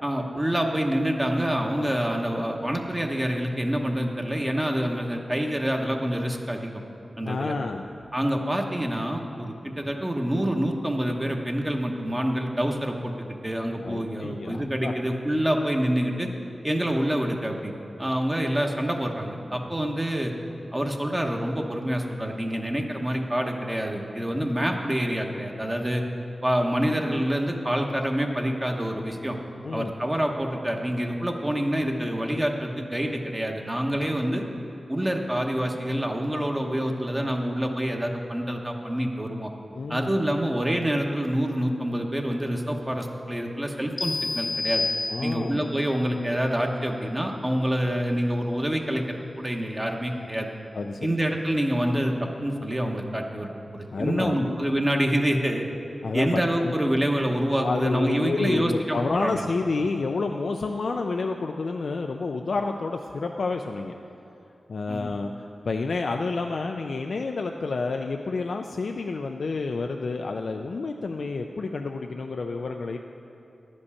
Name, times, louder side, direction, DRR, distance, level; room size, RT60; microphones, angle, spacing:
voice 1, 0.0-6.8 7.2-7.5 8.1-13.1 13.4-16.3 16.6-20.3 20.7-26.0 26.4-29.4 29.7-34.4 34.9-39.5 39.9-44.8 45.2-50.5 51.0-55.6 56.1-59.5 64.9-65.0, equal, 20° right, 1 dB, 1.0 m, -27 dB
voice 2, 7.3-7.9 13.8-14.9 24.3-24.5 29.6-29.9 39.7-40.1 45.1-45.6 50.7-51.1 53.9-54.5 56.0-56.7 57.6-63.9 64.7-73.0, left 3 dB, 80° left, 4 dB, 0.4 m, -29 dB
sound 1, 44.0-45.7, left 3 dB, 45° left, 0.9 m, -29 dB
11.0 x 5.3 x 8.4 m, 2.8 s
wide cardioid pair, 65°, 0 cm